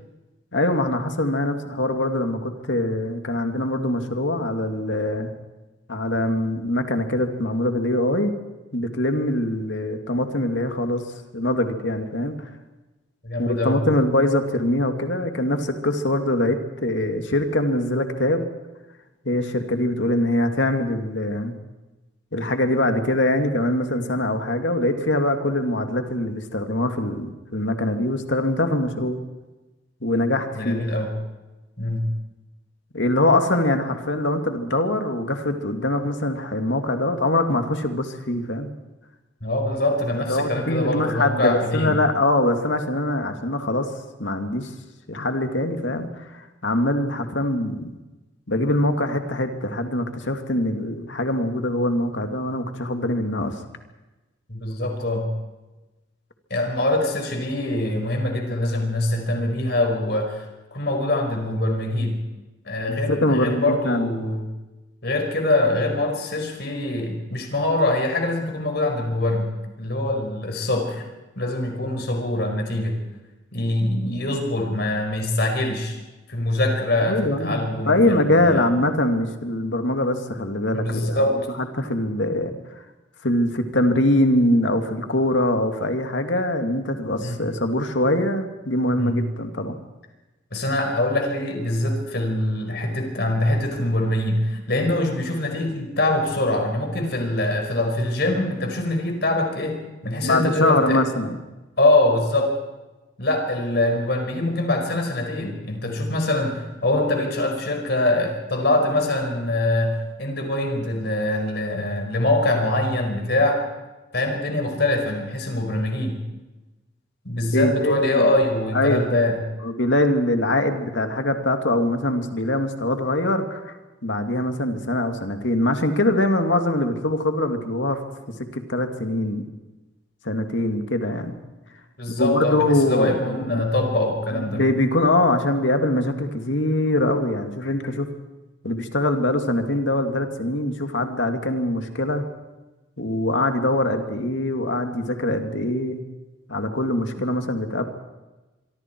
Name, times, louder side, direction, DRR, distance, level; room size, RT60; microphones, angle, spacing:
voice 1, 0.5-5.3 5.9-8.3 8.7-11.0 11.3-12.5 13.4-18.4 19.2-21.5 22.3-29.2 30.0-30.8 32.9-38.7 40.1-43.9 44.2-44.7 45.1-48.0 48.5-53.6 62.9-64.1 77.1-81.3 81.6-82.6 83.2-89.8 100.2-101.4 117.5-118.3 118.7-119.2 119.6-123.7 124.0-128.0 128.5-129.4 130.2-131.4 132.1-133.7 134.3-138.1 138.6-142.2 143.0-146.0 146.5-147.8, left 1 dB, 75° left, 6 dB, 2.3 m, -23 dB
voice 2, 13.2-13.8 30.5-31.1 31.8-32.1 39.4-42.0 54.5-55.3 56.5-60.4 60.7-62.2 62.6-64.4 65.0-71.0 71.3-73.0 73.5-76.0 76.3-78.7 80.7-81.4 87.2-87.4 89.0-89.2 90.5-101.0 101.8-102.5 103.2-113.6 114.1-116.2 117.2-119.4 132.0-134.6, left 1 dB, 60° left, 4 dB, 5.0 m, -23 dB
25.0 x 24.0 x 4.6 m, 1.1 s
head